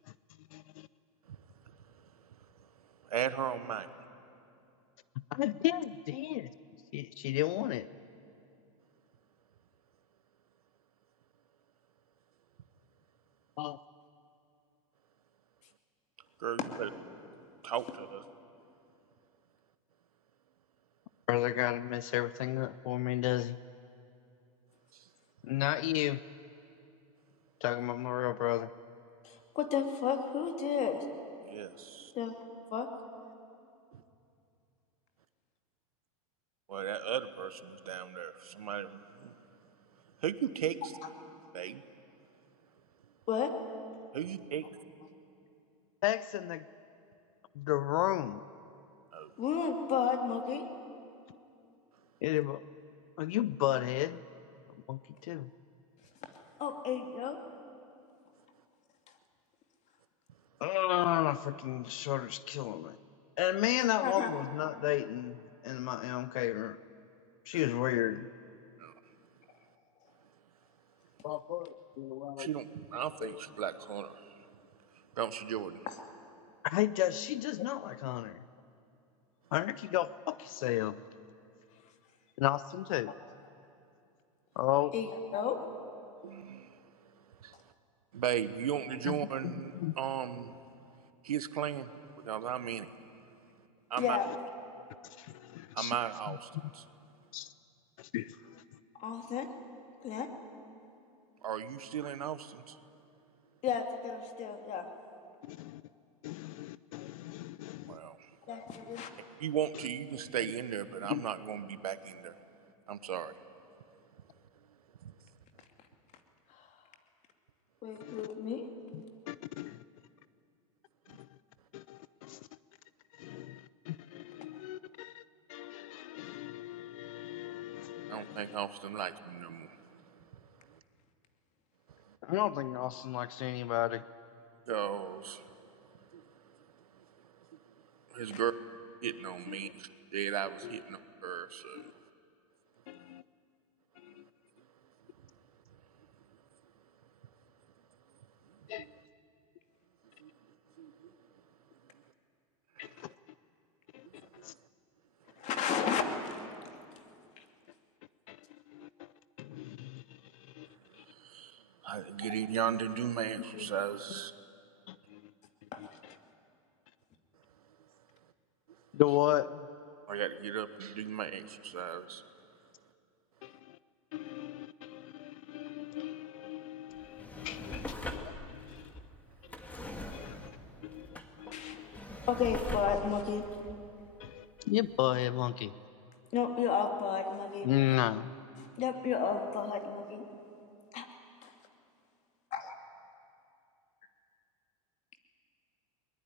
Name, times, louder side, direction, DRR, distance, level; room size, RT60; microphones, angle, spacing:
voice 1, 0.5-0.9 5.3-6.5 6.9-7.9 13.6-13.8 21.3-23.6 25.4-26.2 27.6-28.7 46.0-46.6 47.6-48.4 52.2-52.6 53.2-54.2 54.9-55.5 60.6-63.0 63.4-66.8 67.5-68.3 71.2-72.5 73.2-73.3 76.6-78.4 79.5-81.0 82.4-83.1 84.6-84.9 89.1-89.2 89.4-89.5 89.8-89.9 95.2-95.9 97.3-97.5 98.0-98.6 105.5-105.8 106.2-108.0 111.1-111.2 118.0-118.2 118.9-119.8 121.7-122.4 123.2-125.2 125.5-128.4 132.2-134.0 139.5-139.7 140.6-140.7 141.7-141.8 142.9-143.2 144.0-144.2 148.7-148.8 152.8-153.1 153.9-154.1 154.4-154.5 158.3-158.4 158.7-158.9 159.4-160.0 160.5-160.7 161.0-161.1 163.6-163.7 164.9-165.2 165.8-166.1 168.9-169.6 173.4-173.8 174.1-178.9 180.1-180.5 180.8-182.0 184.2-185.7 187.6-188.3, left 15 dB, 65° left, 18 dB, 0.5 m, -33 dB
voice 2, 3.0-3.9 16.4-16.9 17.6-18.2 24.9-25.1 31.4-32.1 33.9-34.0 36.7-39.4 40.2-40.9 41.5-41.8 44.1-44.7 49.1-49.3 67.5-67.6 68.8-68.9 72.4-74.5 74.9-75.9 86.2-87.1 87.4-87.6 88.1-90.5 91.2-92.9 93.9-94.2 95.7-96.8 101.4-102.8 107.9-108.3 109.4-112.4 112.9-113.3 115.0-115.1 128.1-130.2 130.7-130.8 131.9-132.2 134.7-138.5 139.0-142.0 148.5-148.9 150.2-150.3 150.8-151.1 151.9-152.0 152.8-153.1 154.1-154.4 160.9-164.3 170.1-172.2, right 9 dB, 85° right, 13 dB, 1.1 m, -37 dB
voice 3, 29.2-31.0 32.1-32.3 32.7-32.9 43.3-43.5 49.4-50.6 56.6-57.4 64.0-64.3 84.9-85.6 94.0-94.3 99.0-99.5 100.0-100.3 103.6-104.9 108.5-109.1 116.6-116.7 117.8-118.7 138.3-138.4 155.4-156.0 162.2-162.3 165.7-165.8 181.5-181.8 182.3-183.4 186.3-187.7 188.8-190.2 190.9-191.1 191.4-191.5 192.5-192.7, left 7 dB, 40° left, 5 dB, 2.7 m, -32 dB
Drawer open or close, 177.0-184.7 185.1-185.2, left 1 dB, 10° left, 2.1 m, -43 dB
21.5 x 21.5 x 9.9 m, 2.6 s
hypercardioid pair, 100°, 19 cm